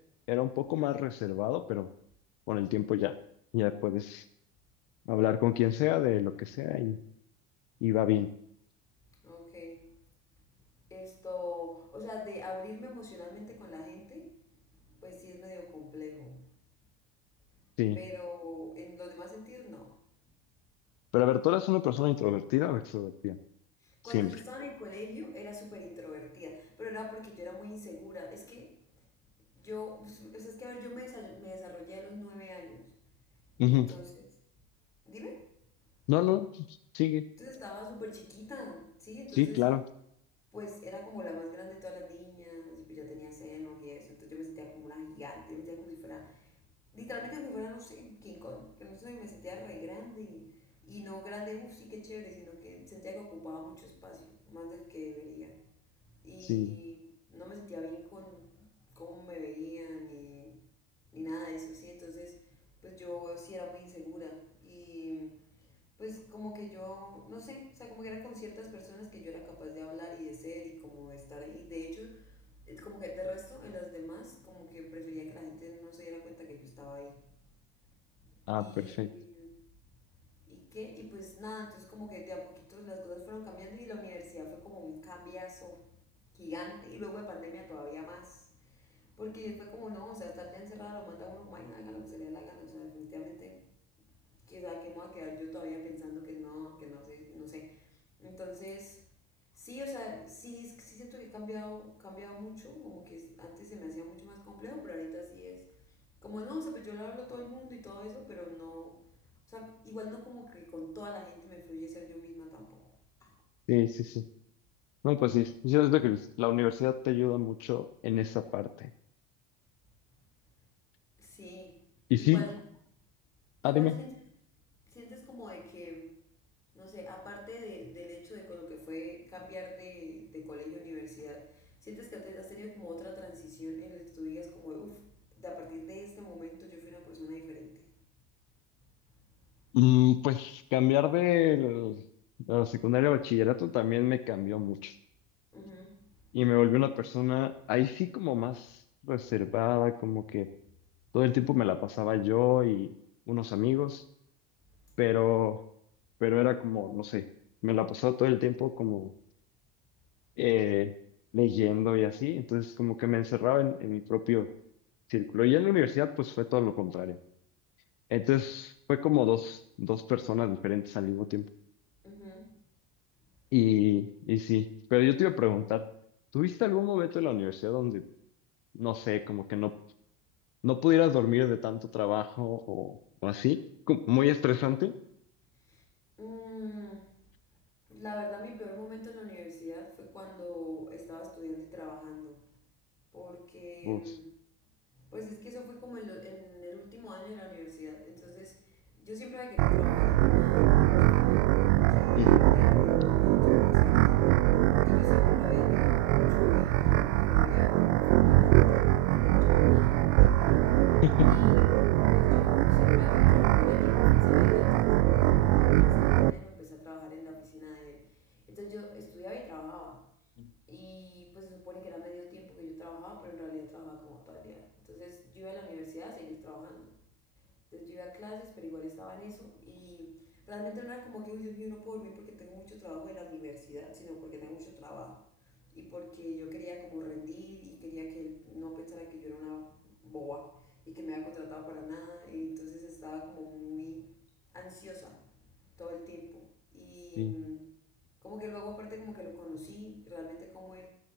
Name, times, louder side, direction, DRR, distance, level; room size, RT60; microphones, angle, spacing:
voice 1, 0.3-1.9 2.5-3.1 3.5-4.2 5.1-7.0 7.8-8.3 17.8-18.0 21.1-23.4 24.1-24.3 33.6-33.9 36.1-36.6 36.9-37.3 39.3-39.8 56.4-56.7 78.5-79.1 113.7-114.2 115.0-118.9 122.1-122.4 123.6-124.0 139.7-142.0 142.5-144.9 146.3-148.8 149.1-150.5 151.1-152.9 153.3-154.0 155.0-155.6 156.2-157.2 157.6-159.1 160.4-160.9 161.3-164.5 165.1-167.2 168.1-171.5 173.5-175.9 176.3-178.1 178.7-179.7 180.6-183.0 183.2-185.0 193.8-194.0 202.2-202.4 211.0-211.4 247.2-247.3, left 15 dB, 80° left, 12 dB, 0.6 m, -27 dB
voice 2, 9.2-9.9 10.9-14.3 15.0-16.4 17.9-19.9 23.8-28.8 29.6-32.9 33.7-34.2 35.1-35.4 37.4-39.6 40.5-46.5 46.9-50.5 50.8-55.6 56.2-60.6 61.1-62.4 62.8-65.4 66.0-72.4 72.7-77.2 78.6-79.5 80.5-85.9 86.3-93.6 94.5-97.9 98.2-99.0 99.6-105.6 106.2-109.0 109.5-112.8 113.2-113.3 121.2-121.7 122.2-122.6 123.6-124.1 124.9-126.2 126.7-135.1 135.4-137.8 145.5-146.0 172.0-172.5 185.7-185.8 186.2-187.1 187.9-192.4 193.1-194.3 195.1-198.6 199.0-201.5 201.9-204.1 204.7-210.5 211.2-218.1 218.5-220.0 220.7-226.9 227.7-235.2 235.7-244.2 244.5-245.2 245.8-246.4 246.7-247.6 248.2-250.9, left 2 dB, 15° left, 1 dB, 4.0 m, -44 dB
sound 1, 199.6-216.3, right 17 dB, 70° right, 0.4 m, -23 dB
17.0 x 13.5 x 3.0 m, 0.71 s
cardioid pair, 160°, 19 cm